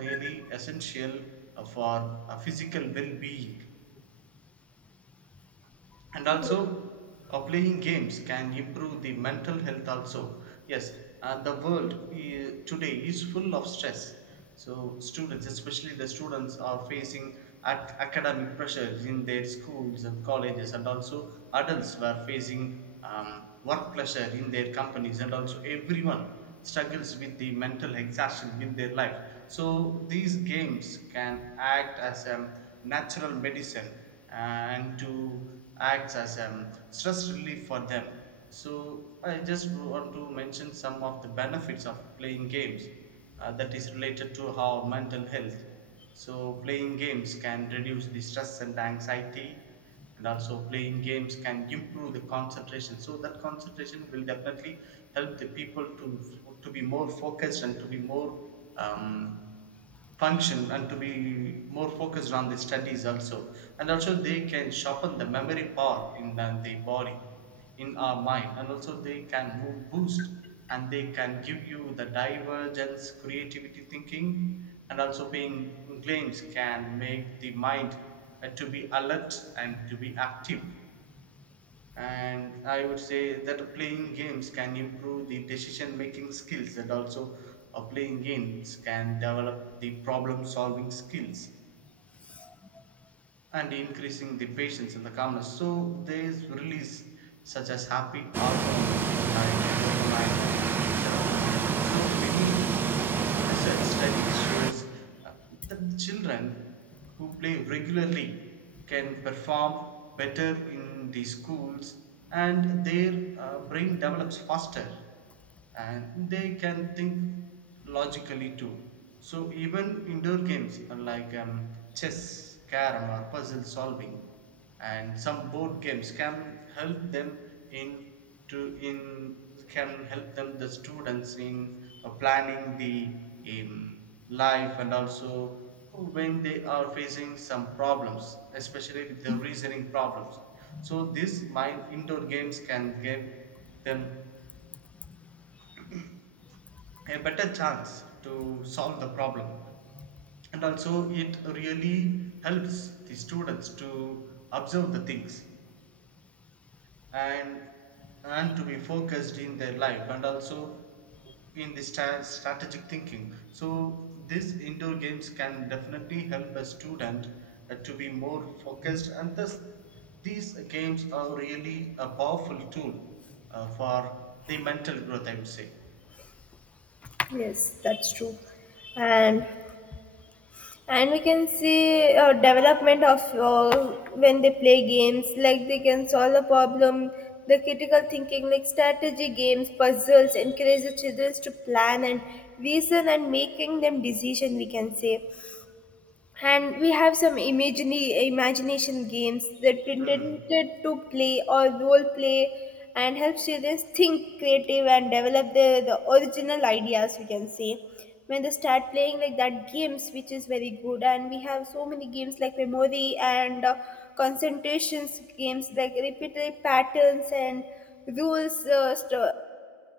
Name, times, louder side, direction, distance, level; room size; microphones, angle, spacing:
voice 1, 0.0-3.7 6.1-6.9 7.3-14.1 14.6-26.3 26.6-34.0 34.3-38.2 38.5-42.9 43.4-45.7 46.2-49.6 50.2-58.4 58.8-59.5 60.2-67.2 67.8-70.3 70.7-74.6 74.9-78.0 78.4-80.7 82.0-91.5 93.5-105.4 105.7-106.6 107.2-108.5 108.9-112.0 112.3-115.0 115.7-117.5 117.8-118.9 119.2-124.3 124.8-128.0 128.5-134.0 134.3-135.6 135.9-143.4 143.8-144.2 145.8-146.2 147.1-149.6 150.5-155.4 157.1-157.7 158.2-160.9 161.3-167.3 167.7-169.7 170.2-173.1 173.5-174.2 174.5-175.7 200.0-200.4, right 11 dB, 55° right, 1.2 m, -33 dB
sound 1, 98.3-104.7, right 6 dB, 20° right, 0.8 m, -28 dB
voice 2, 177.2-178.4 178.8-179.5 180.6-187.1 187.5-195.6 196.4-202.5 202.9-207.8 208.3-213.8 214.2-215.1 215.4-217.6 218.1-219.3, left 4 dB, 15° left, 0.7 m, -24 dB
21.0 x 16.5 x 9.3 m
figure-of-eight pair, 95°, 10 cm